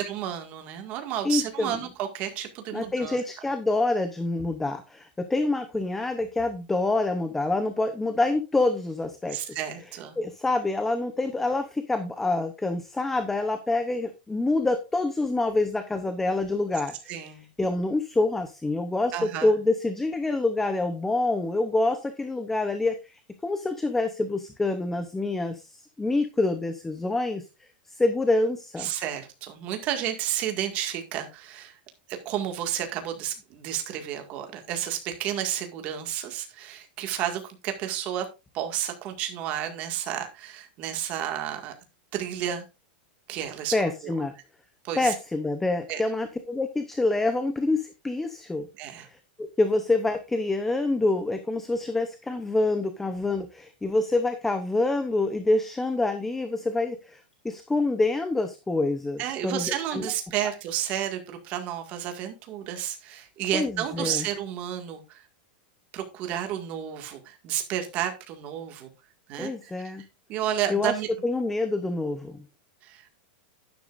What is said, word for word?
Ser humano, né, normal do ser humano, Então, qualquer tipo de mas tem gente mudança. que adora de mudar. Eu tenho uma cunhada que adora mudar, ela não pode mudar em todos os aspectos, Certo. eh, sabe, ela não tem ela fica b ah, cansada, ela pega e muda todos os móveis da casa dela de lugar. Sim. Eu não sou assim, eu gosto Aham. eu decidi que aquele lugar é o bom, eu gosto daquele lugar ali, é é como se eu estivesse buscando nas minhas micro decisões, segurança. Certo, muita gente se identifica, eh, como você acabou des descrever agora, essas pequenas seguranças, que fazem com que a pessoa possa continuar nessa nessa trilha que ela escolheu, né. Péssima, Pois péssima, né, é. que é uma trilha que te leva a um precipício, É. porque você vai criando é como se você estivesse cavando, cavando, e você vai cavando e deixando ali, você vai escondendo as coisas, É, e quando você você não não desperta o cérebro para novas aventuras, e é tão Pois do é. ser humano procurar o novo, despertar para o novo, né. Pois é. E olha, Eu da acho mi que eu tenho medo do novo.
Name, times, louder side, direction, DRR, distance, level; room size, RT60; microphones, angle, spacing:
voice 1, 0.0-3.2 9.3-10.2 17.1-17.5 19.1-19.5 28.8-31.8 32.1-38.3 38.5-41.7 42.1-42.6 43.3-43.8 44.0-44.1 44.8-45.1 45.9-46.0 48.8-49.1 59.2-65.2 65.9-68.9 69.3-69.8 70.3-71.1 72.8-73.0, right 10 dB, 30° right, 5 dB, 1.9 m, -31 dB
voice 2, 1.2-1.8 2.7-9.6 10.2-17.1 17.6-23.1 23.4-27.4 27.9-28.9 43.7-44.3 45.0-48.7 49.1-60.1 63.5-64.3 69.4-70.0 70.7-70.9 71.2-72.4, left 2 dB, 5° left, 9 dB, 0.7 m, -26 dB
11.5 x 10.5 x 2.5 m, 0.27 s
supercardioid pair, 175°, 5 cm